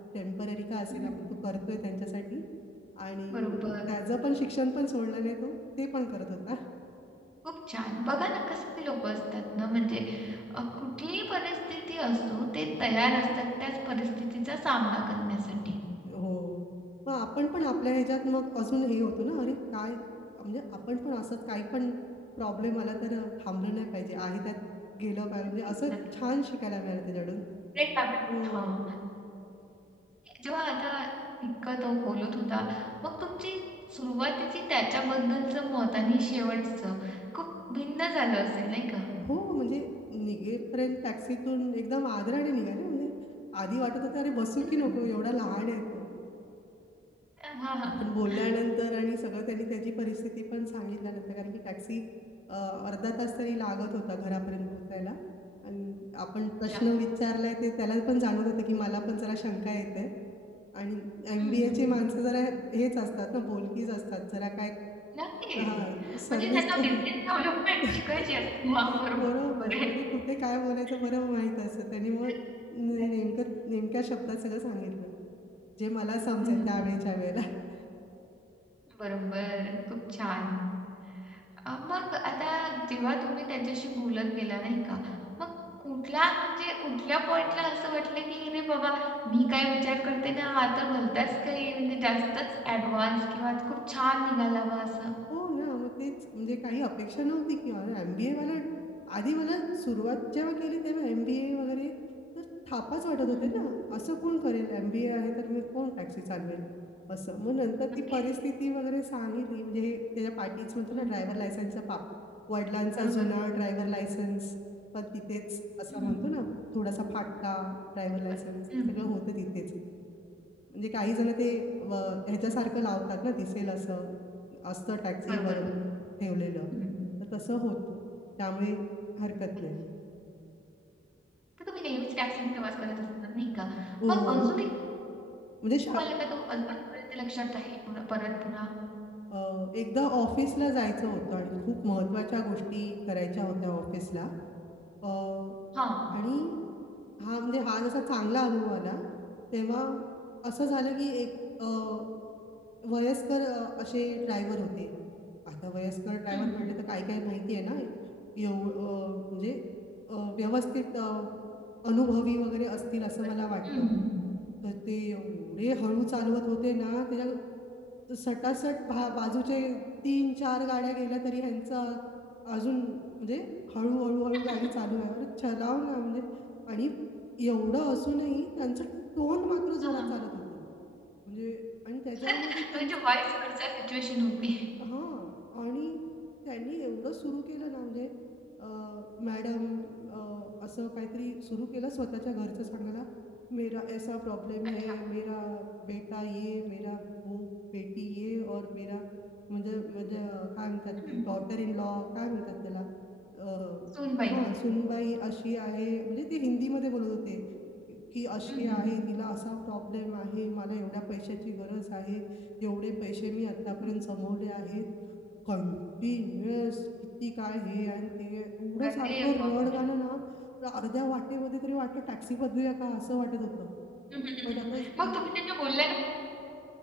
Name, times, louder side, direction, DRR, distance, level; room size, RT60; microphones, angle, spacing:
voice 1, 0.1-2.4 3.0-6.6 16.0-16.6 17.1-20.0 20.4-22.0 22.4-24.5 24.9-27.4 28.3-28.8 39.2-43.1 43.5-46.1 47.8-52.0 52.5-55.2 55.6-60.1 60.7-64.7 65.5-67.0 67.8-68.2 69.2-72.3 72.7-75.1 75.8-77.5 95.3-98.6 99.1-101.9 102.4-106.6 107.1-112.0 112.5-114.5 114.9-115.4 115.9-116.5 116.7-119.6 120.7-124.2 124.6-125.7 126.2-126.7 127.3-128.0 128.4-128.8 129.2-129.8 134.0-134.5 135.6-136.0 139.3-144.3 145.0-145.5 146.1-146.6 147.2-149.0 149.5-150.0 150.4-151.3 151.6-152.0 152.8-154.9 155.5-157.9 158.4-159.6 160.1-161.3 161.8-163.9 164.6-167.4 168.1-172.0 172.4-176.2 176.7-176.9 177.4-178.8 179.2-180.6 181.3-182.9 184.8-186.0 186.4-188.1 188.6-193.1 193.5-199.0 199.5-202.9 203.4-203.9 204.2-207.4 207.9-212.2 212.6-214.8 215.5-216.8 217.2-220.2 220.6-223.7 224.4-225.2, left 1 dB, 35° left, 4 dB, 2.2 m, -32 dB
voice 2, 3.3-3.8 7.4-15.8 25.9-26.0 27.8-28.2 28.4-28.8 30.4-31.1 31.4-33.6 33.9-39.1 44.6-44.9 47.4-48.0 48.3-48.4 56.7-56.8 61.4-61.8 65.1-65.7 66.1-69.3 69.6-69.9 72.2-72.3 72.9-73.1 76.4-76.9 79.0-80.6 81.3-81.4 81.6-85.5 85.8-95.1 103.3-103.6 108.1-108.2 110.9-111.1 112.9-113.3 115.9-116.1 118.1-118.2 118.7-118.9 125.3-125.7 126.7-126.9 131.7-134.6 135.9-136.6 136.9-138.7 145.7-146.1 156.3-156.5 163.6-164.0 174.5-174.6 179.8-180.1 182.2-184.7 201.0-201.2 203.9-204.4 208.5-208.8 218.8-219.5 224.1-225.9, right 1 dB, 5° right, -3 dB, 4.5 m, -31 dB
29.5 x 16.5 x 9.8 m, 2.9 s
head